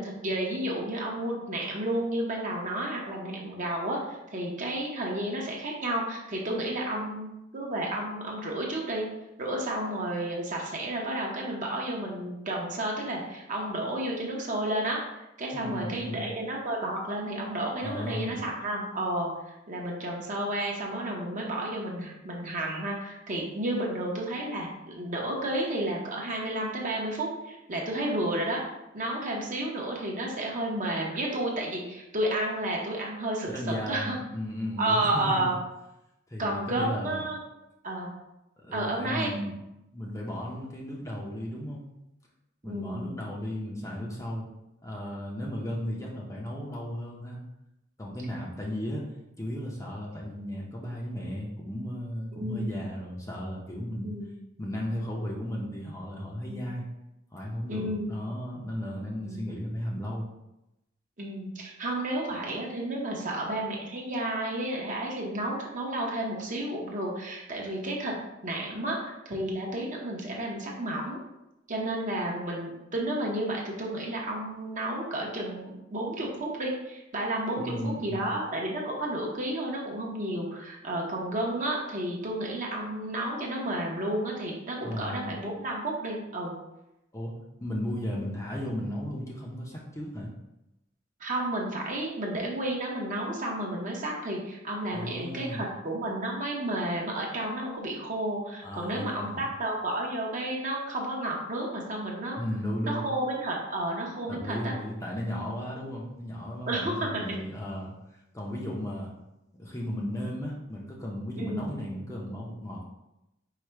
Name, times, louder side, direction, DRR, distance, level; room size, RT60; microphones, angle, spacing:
voice 1, 0.0-9.1 9.4-28.6 28.9-34.2 34.8-35.5 36.4-37.4 37.8-38.1 38.7-39.3 42.7-43.2 52.3-52.8 54.0-54.3 56.5-56.7 57.7-58.2 59.2-59.5 61.2-68.2 68.4-71.2 71.7-86.5 91.2-102.4 102.8-104.7 106.7-107.1 111.4-111.7, right 1 dB, 40° right, -2 dB, 0.8 m, -32 dB
voice 2, 15.5-16.3 17.8-18.4 33.5-35.5 36.3-37.2 38.6-39.6 39.9-41.8 42.6-44.4 44.8-47.4 48.0-49.1 49.4-54.1 54.6-56.9 57.3-60.3 77.6-78.3 84.8-85.3 87.1-90.3 94.9-95.7 98.6-99.4 102.4-103.1 104.3-107.9 108.3-109.1 109.6-112.8, equal, 15° left, -3 dB, 0.6 m, -35 dB
4.8 x 2.1 x 4.4 m, 0.90 s
head